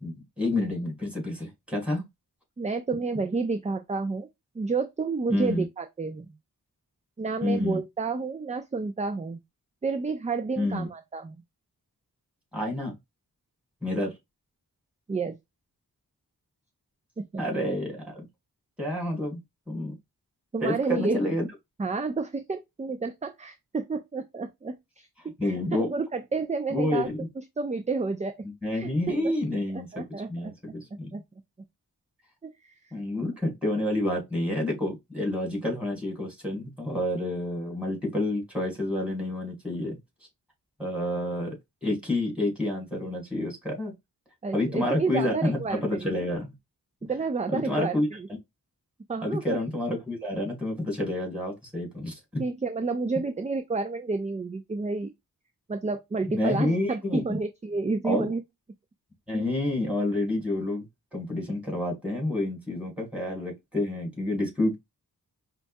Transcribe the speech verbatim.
एक मिनट, एक मिनट, फिर से, फिर से, क्या था? मैं तुम्हें वही दिखाता हूँ जो तुम मुझे हम्म। दिखाते हो। ना मैं हम्म। बोलता हूँ ना सुनता हूँ, फिर भी हर दिन हम्म। काम आता हूँ। आईना। मिरर। यस। अरे यार, क्या मतलब तुम टेस्ट तुम्हारे करने लिए। चले गए तो? हाँ तो फिर तुम इतना नहीं वो गुरखट्टे से मैंने वो कहा कि कुछ तो मीठे हो जाए। नहीं नहीं, ऐसा कुछ नहीं, ऐसा कुछ नहीं। अंगूर खट्टे होने वाली बात नहीं है, देखो ये लॉजिकल होना चाहिए क्वेश्चन, और मल्टीपल चॉइसेस वाले नहीं होने चाहिए। अ, एक ही एक ही आंसर होना चाहिए उसका। अभी अच्छा, तुम्हारा इतनी क्विज ज्यादा आना है ना, तुम्हें पता रिक्वायरमेंट है? चलेगा। इतना ज्यादा अभी तुम्हारा क्विज रिक्वायरमेंट? आना है। अभी कह रहा हाँ। हूँ तुम्हारा क्विज आ रहा है ना, तुम्हें पता चलेगा, जाओ तो सही तुम। ठीक है, मतलब मुझे भी इतनी रिक्वायरमेंट देनी होगी कि भाई, मतलब मल्टीपल आंसर नहीं नहीं होने चाहिए, इजी और होने चाहिए। नहीं, ऑलरेडी जो लोग कंपटीशन करवाते हैं वो इन चीजों का ख्याल रखते हैं, क्योंकि डिस्प्यूट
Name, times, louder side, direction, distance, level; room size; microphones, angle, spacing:
voice 1, 0.0-2.0 5.3-5.7 7.4-7.8 10.6-10.9 12.5-12.9 13.8-14.2 17.4-18.3 18.8-19.4 19.7-20.0 20.6-21.5 25.4-25.9 26.7-27.2 28.4-31.2 32.9-40.0 40.8-41.6 41.8-43.9 44.5-46.5 47.5-48.1 49.2-52.4 56.3-57.4 58.0-58.3 59.3-60.8 61.1-64.8, left 1 dB, 5° right, 2.1 m, -29 dB
voice 2, 2.6-4.3 4.6-6.3 7.2-9.4 9.8-11.4 15.1-15.3 17.2-17.4 20.5-21.2 21.8-25.1 25.4-27.1 27.4-28.4 28.7-29.3 29.7-30.5 31.1-31.2 32.4-32.7 44.4-46.1 47.1-48.3 49.1-49.4 52.4-55.1 55.7-58.4, right 4 dB, 20° right, 0.4 m, -30 dB
5.2 x 2.3 x 2.6 m
wide cardioid pair, 110°, 38 cm